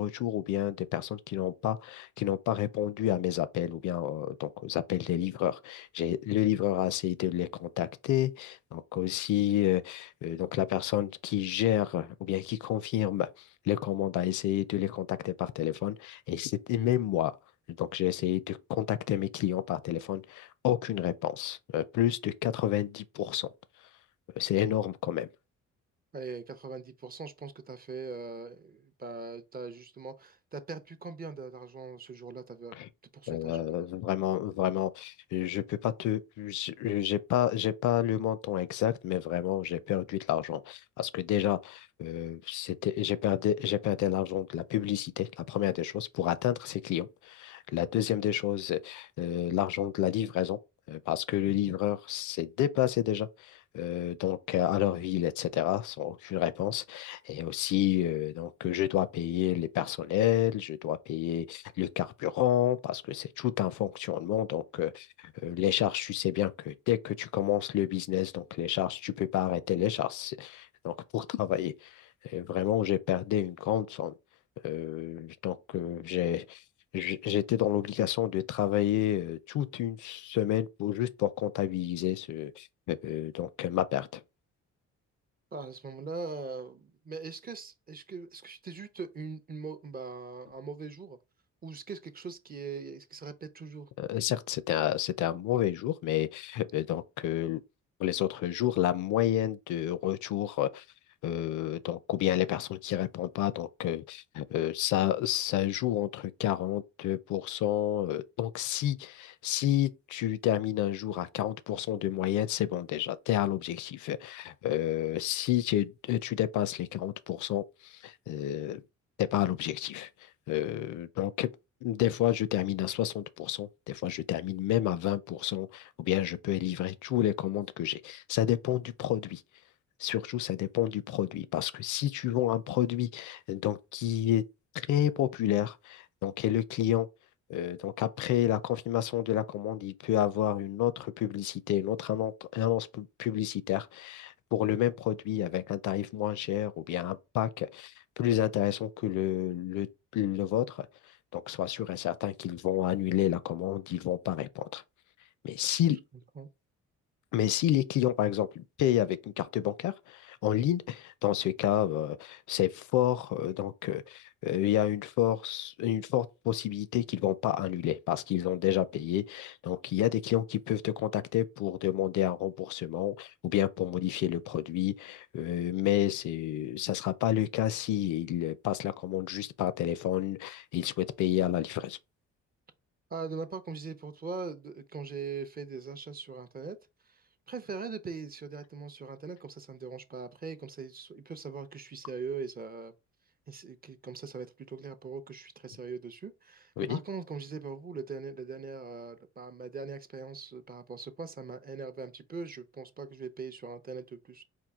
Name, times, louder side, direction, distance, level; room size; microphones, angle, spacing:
voice 1, 0.0-13.3 13.7-17.3 17.7-23.5 24.4-25.3 32.7-32.9 33.3-50.6 50.9-65.1 65.4-74.1 74.6-76.6 76.9-84.2 94.0-97.6 98.0-100.8 101.2-118.8 119.2-120.1 120.5-121.5 121.8-129.4 130.0-134.4 134.7-137.1 137.5-149.9 150.1-150.9 151.3-154.8 155.4-156.0 157.3-182.0 196.8-197.0, left 12 dB, 75° left, 0.5 m, -30 dB
voice 2, 26.1-32.7 33.1-33.9 51.5-51.7 85.5-91.2 91.6-93.9 156.4-156.5 183.1-186.8 187.1-192.9 193.5-204.4, right 4 dB, 30° right, 0.6 m, -41 dB
4.5 x 2.3 x 3.5 m
cardioid pair, 90°, 30 cm